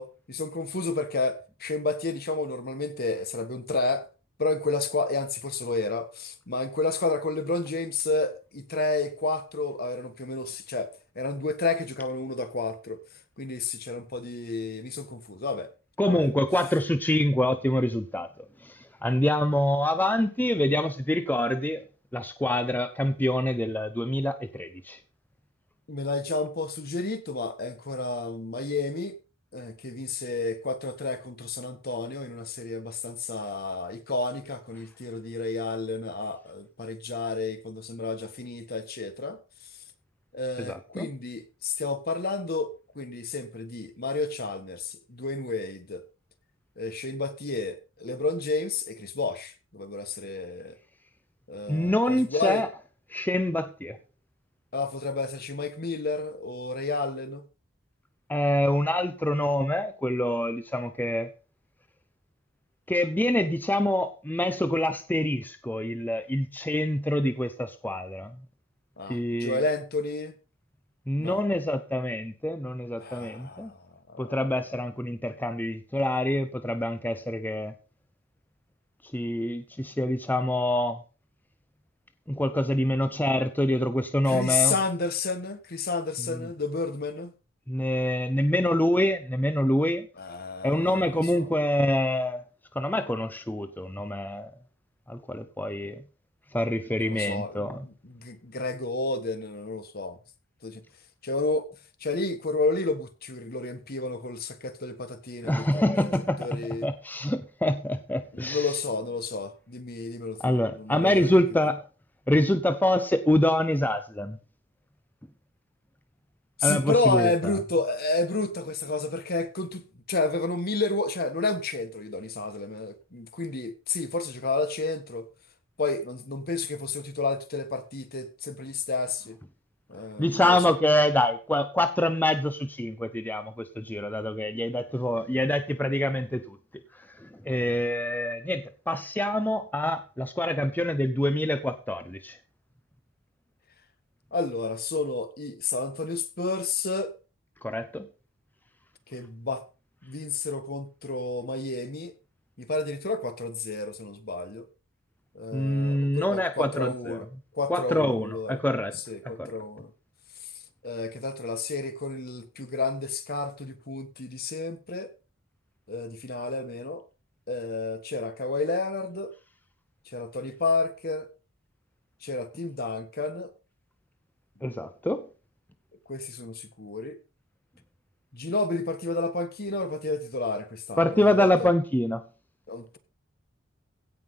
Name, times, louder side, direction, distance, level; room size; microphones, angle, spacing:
voice 1, 0.0-4.1 4.4-10.9 11.1-13.0 13.4-15.7 16.0-16.3 25.9-29.2 29.5-39.4 40.3-46.0 46.8-50.8 51.5-52.6 54.7-57.4 69.0-70.3 71.2-71.4 73.0-74.4 84.2-87.3 90.2-91.5 97.0-100.2 100.6-100.8 101.2-101.7 102.0-105.9 106.4-106.9 108.3-111.3 116.6-125.3 125.8-129.4 129.9-130.7 144.3-147.1 149.1-149.6 150.0-152.1 152.6-154.7 155.3-157.2 157.5-158.6 159.1-159.9 160.8-165.1 165.9-167.0 167.5-169.3 170.1-171.3 172.2-173.5 176.1-177.2 178.3-181.7 182.7-183.0, left 3 dB, 50° left, 1.5 m, -30 dB
voice 2, 16.0-18.3 18.6-21.8 22.1-25.0 40.6-41.1 51.7-52.7 53.1-54.0 58.3-61.3 62.9-68.3 69.1-69.6 71.1-73.7 74.2-77.7 79.1-81.0 82.3-84.8 87.7-90.1 90.6-92.4 92.7-94.5 95.1-96.0 96.5-97.9 105.4-108.7 110.4-111.9 112.3-114.4 116.6-117.5 130.2-136.6 137.2-142.4 147.6-148.1 155.5-157.2 157.7-159.0 159.4-159.5 174.6-175.3 181.0-182.2, left 1 dB, 10° left, 0.8 m, -26 dB
16.5 x 6.0 x 5.7 m
head